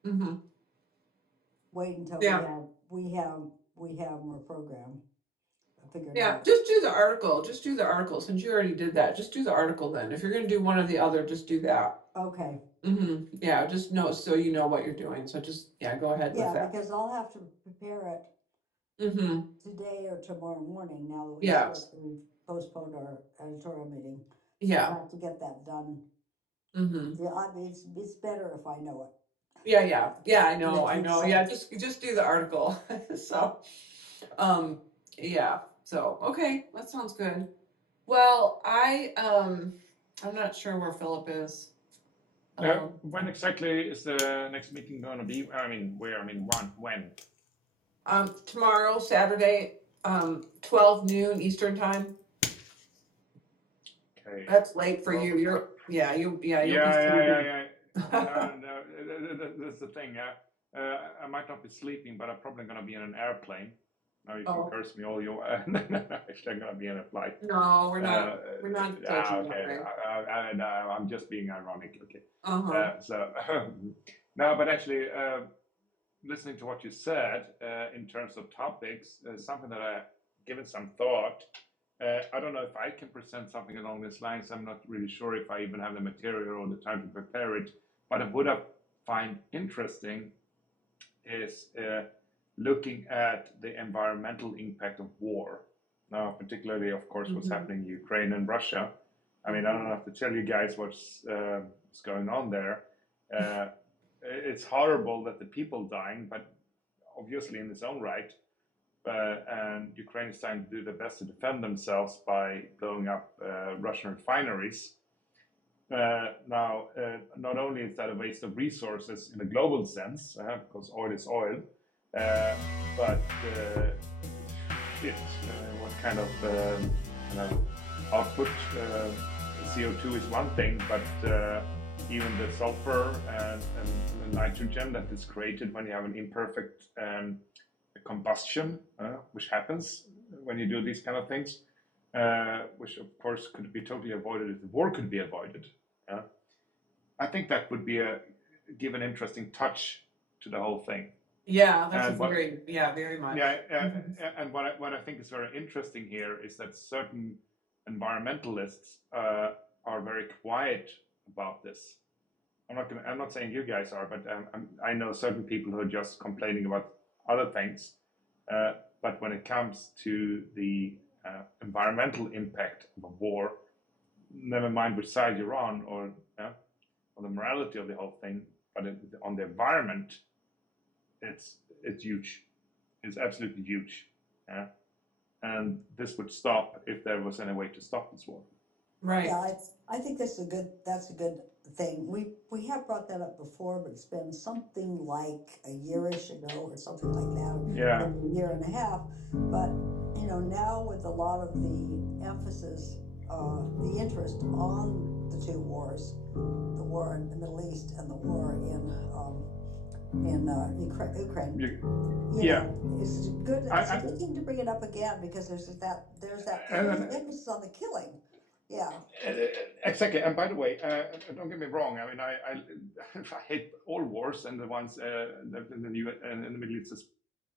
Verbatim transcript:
Mm-hmm. Wait until yeah. we have we have we have more program. Yeah, out. Just do the article. Just do the article. Since you already did that, just do the article then. If you're going to do one or the other, just do that. Okay. Mm-hmm. Yeah, just know so you know what you're doing. So just, yeah, go ahead yeah, with that. Yeah, because I'll have to prepare it mm-hmm. today or tomorrow morning now that we yeah. postponed our editorial meeting. So yeah. I have to get that done. Mm-hmm. Yeah, I mean, it's, it's better if I know it. Yeah, yeah. Yeah, I know, I know. Sense. Yeah, just just do the article. So, um, yeah. So, okay, that sounds good. Well, I, um, I'm not sure where Philip is. Um, uh, when exactly is the next meeting going to be? I mean, where, I mean, when? when? Um, tomorrow, Saturday, um, twelve noon Eastern time. Okay. That's late for well, you. You're, yeah, you, yeah, you'll yeah, be yeah, yeah, yeah. uh, no, that's the thing. Uh, uh, I might not be sleeping, but I'm probably going to be in an airplane. Now you can oh. curse me all you want. Actually, I'm going to be in a flight. No, we're not. Uh, we're not. Uh, okay, I, I, I, I'm just being ironic. Okay. Uh-huh. Uh, so no, but actually, uh, listening to what you said uh, in terms of topics, uh, something that I've given some thought. Uh, I don't know if I can present something along these lines. I'm not really sure if I even have the material or the time to prepare it. But I would have find interesting is. Uh, looking at the environmental impact of war. Now, particularly, of course, what's mm-hmm. happening in Ukraine and Russia. I mean, I don't have to tell you guys what's, uh, what's going on there. Uh, it's horrible that the people dying, but obviously in its own right. Uh, and Ukraine is trying to do the best to defend themselves by blowing up uh, Russian refineries. Uh, now, uh, not only is that a waste of resources in a global sense, uh, because oil is oil, Uh, but uh, it, uh, what kind of um, you know, output? Uh, C O two is one thing, but uh, even the sulfur and, and the nitrogen that is created when you have an imperfect um, combustion, uh, which happens when you do these kind of things, uh, which of course could be totally avoided if the war could be avoided. Uh, I think that would be a give an interesting touch to the whole thing. Yeah, that's what, very, yeah, very much. Yeah, and, mm-hmm. and what I, what I think is very interesting here is that certain environmentalists uh, are very quiet about this. I'm not gonna, I'm not saying you guys are, but um, I'm, I know certain people who are just complaining about other things. Uh, but when it comes to the uh, environmental impact of a war, never mind which side you're on or, uh, or the morality of the whole thing, but it, on the environment. It's it's huge. It's absolutely huge, yeah. And this would stop if there was any way to stop this war. Right. Yeah, I, I think that's a good that's a good thing. We we have brought that up before, but it's been something like a yearish ago or something like that. Yeah. A year and a half. But you know, now with a lot of the emphasis, uh, the interest on the two wars, the war in the Middle East and the war in. Um, in uh, Ukraine. You, yeah, know, it's good. It's I, a good I, thing to bring it up again because there's that there's that uh, emphasis on the killing. Yeah, uh, exactly. And by the way, uh, don't get me wrong. I mean, I, I, I hate all wars and the ones uh, in the in the Middle East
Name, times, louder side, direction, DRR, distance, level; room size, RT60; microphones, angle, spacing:
voice 1, 0.0-0.4 2.2-2.4 6.1-11.9 12.8-16.7 19.0-19.4 21.4-21.8 24.6-24.9 26.7-27.2 29.6-34.7 35.2-35.6 35.9-37.4 38.1-39.7 40.2-41.7 42.6-42.8 48.1-49.7 50.0-52.1 54.5-55.6 55.9-56.8 57.1-57.3 57.9-58.5 64.5-64.7 67.4-68.2 68.6-69.8 72.4-72.8 97.3-97.6 99.5-99.6 151.5-153.4 153.8-153.9 189.0-189.3 195.9-196.0, right 3 dB, 50° right, 2 dB, 1.0 m, -27 dB
voice 2, 1.7-2.6 2.9-5.0 5.9-6.4 12.1-12.6 16.3-17.5 17.8-18.2 19.6-22.2 22.5-24.2 24.7-26.0 27.2-29.1 29.6-29.7 30.6-31.4 189.2-189.5 189.9-191.4 191.8-199.2 199.5-199.7 200.1-203.0 203.3-206.1 206.8-209.4 210.2-211.6 212.3-212.7 213.0-218.2 218.7-219.0, equal, 15° right, 1 dB, 1.0 m, -37 dB
voice 3, 42.6-47.1 54.3-54.5 55.1-55.3 55.5-55.9 56.6-57.7 58.2-60.4 60.7-63.7 64.3-67.3 68.0-71.9 72.7-75.5 76.2-80.0 80.5-81.4 82.0-87.6 88.1-88.6 89.1-90.3 91.3-92.0 92.6-95.6 96.1-98.9 99.4-102.8 103.3-103.7 104.2-106.4 107.1-108.3 109.0-114.9 115.9-121.6 122.1-122.6 123.0-124.0 124.4-126.9 127.3-127.5 128.1-129.3 129.5-131.6 132.1-136.6 137.0-137.3 138.1-141.6 142.1-145.5 146.1-146.2 147.2-148.2 148.7-150.0 150.4-151.1 151.9-152.4 152.7-152.8 153.3-157.3 157.9-159.5 159.8-161.0 161.4-161.9 162.7-166.8 167.3-167.9 168.5-168.8 169.0-170.9 171.2-172.7 173.0-173.5 174.3-176.5 177.2-178.5 178.8-179.0 179.2-180.2 181.2-181.5 181.8-182.4 183.0-184.0 184.5-184.7 185.4-188.4 196.5-196.6 197.7-198.1 211.5-211.8 212.4-212.6 213.7-214.0 216.5-217.1 219.1-227.0, left 1 dB, 10° left, 2 dB, 0.3 m, -34 dB
sound 1, 44.1-53.2, left 8 dB, 85° left, 0.5 m, -42 dB
sound 2, 122.2-135.5, left 1 dB, 40° left, 0.8 m, -35 dB
sound 3, 197.0-216.0, left 4 dB, 65° left, 1.1 m, -35 dB
3.0 x 2.1 x 2.8 m, 0.41 s
cardioid pair, 90°, 20 cm